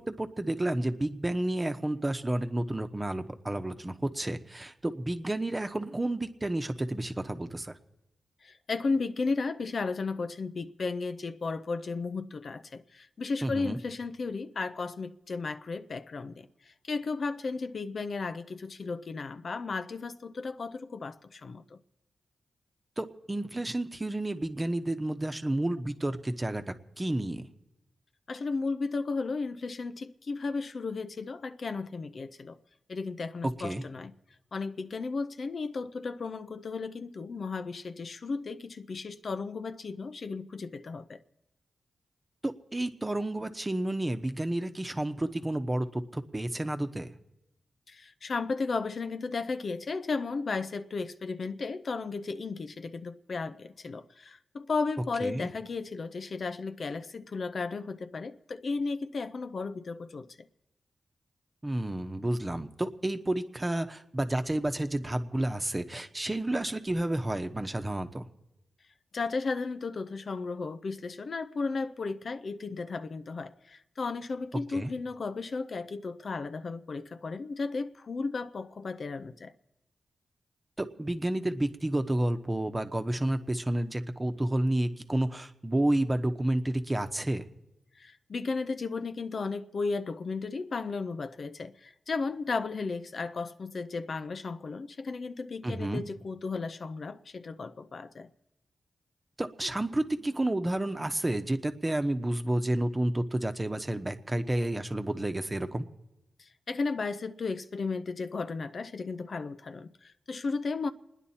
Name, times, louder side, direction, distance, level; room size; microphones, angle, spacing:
voice 1, 0.0-7.7 13.4-13.8 23.0-27.5 33.6-33.8 42.4-47.1 55.2-55.5 61.6-68.3 74.7-74.9 80.8-87.4 95.6-96.1 99.4-105.8, right 1 dB, 25° right, 1.0 m, -30 dB
voice 2, 8.4-21.8 28.3-32.6 32.9-34.1 34.5-41.2 47.9-60.5 69.1-79.5 88.0-98.3 106.7-110.9, left 4 dB, 60° left, 0.6 m, -34 dB
28.5 x 10.0 x 4.3 m
cardioid pair, 55°, 0 cm